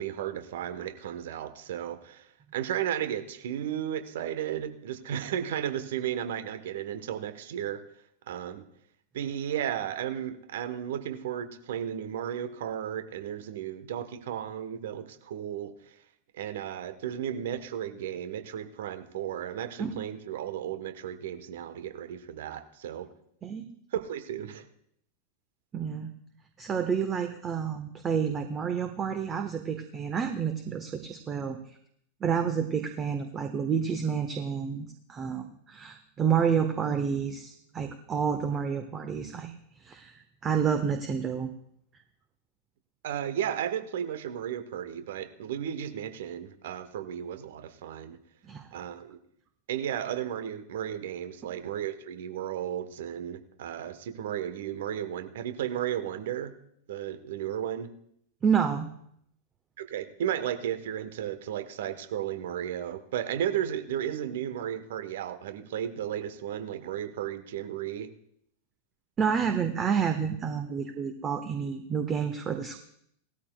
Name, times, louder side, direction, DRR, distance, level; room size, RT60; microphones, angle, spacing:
voice 1, 0.0-2.3 2.5-7.8 8.3-8.6 9.1-16.0 16.4-23.1 23.9-24.6 43.0-48.2 48.7-49.2 49.7-56.5 56.9-57.9 59.8-68.1, right 10 dB, 55° right, 10 dB, 1.1 m, -34 dB
voice 2, 25.7-26.1 26.6-31.6 32.2-41.5 48.4-48.7 58.4-58.9 69.2-72.8, right 7 dB, 25° right, 7 dB, 1.1 m, -29 dB
19.0 x 13.0 x 2.3 m, 0.70 s
figure-of-eight pair, 90°, 0 cm